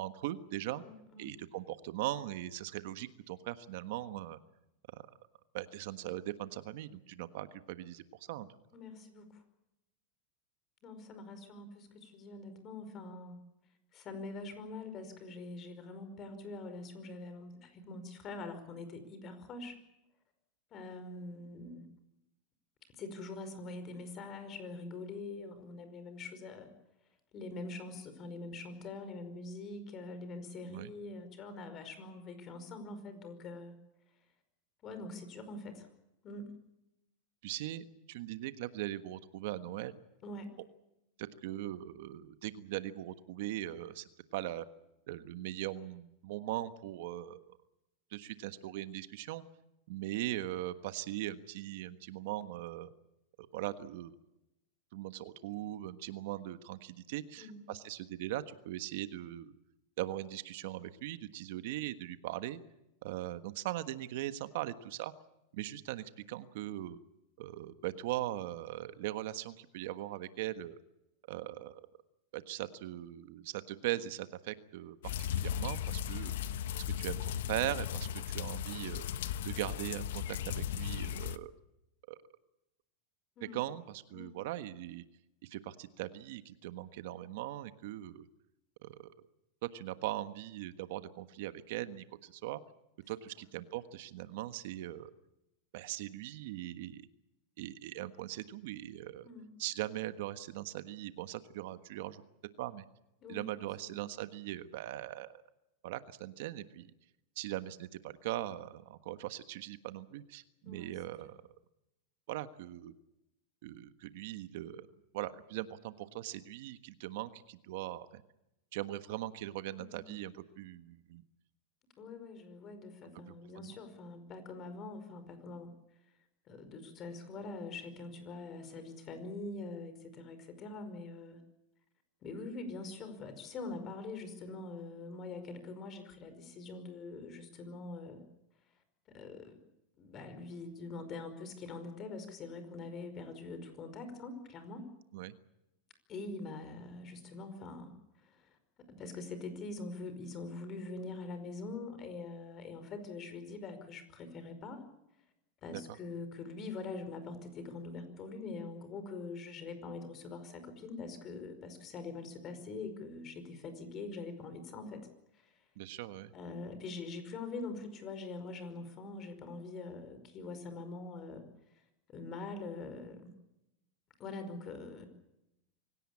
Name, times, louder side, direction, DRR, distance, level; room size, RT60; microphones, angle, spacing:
voice 1, 0.0-0.8 1.2-4.4 5.0-5.1 5.5-8.0 8.3-8.5 30.7-30.9 37.4-40.0 41.2-44.6 45.1-47.6 48.1-49.4 49.9-52.9 53.4-54.1 54.9-59.5 60.0-62.6 63.0-65.1 65.5-67.0 67.4-70.8 71.3-71.9 72.3-76.3 77.0-79.0 79.4-81.5 82.1-82.2 83.5-85.0 85.4-88.3 88.8-89.1 89.6-92.6 93.1-95.1 95.7-97.1 97.6-99.3 99.6-102.2 102.6-102.8 103.3-105.4 105.8-106.9 107.4-111.4 112.3-112.9 113.6-114.9 115.1-118.2 118.7-121.2 123.3-123.7 145.1-145.3 155.7-155.8 165.8-166.3, right 14 dB, 65° right, 11 dB, 1.4 m, -40 dB
voice 2, 0.7-1.3 8.7-9.4 10.8-13.4 13.9-19.8 20.7-21.9 23.0-26.8 27.3-33.7 34.8-35.9 36.2-36.5 40.2-40.5 57.4-57.6 83.4-83.6 84.1-84.4 99.2-99.4 103.2-103.6 103.9-104.0 110.6-110.9 119.7-120.2 122.0-125.7 126.5-131.4 132.2-138.2 139.1-139.6 140.0-144.8 146.1-147.9 148.2-148.6 148.9-154.8 155.6-165.0 165.3-165.6 166.3-171.4 172.1-173.3 174.2-175.1, left 3 dB, 30° left, 10 dB, 5.1 m, -44 dB
sound 1, 75.0-81.4, left 10 dB, 80° left, 1.1 m, -36 dB
25.5 x 17.5 x 8.6 m, 0.88 s
supercardioid pair, 145°, 0 cm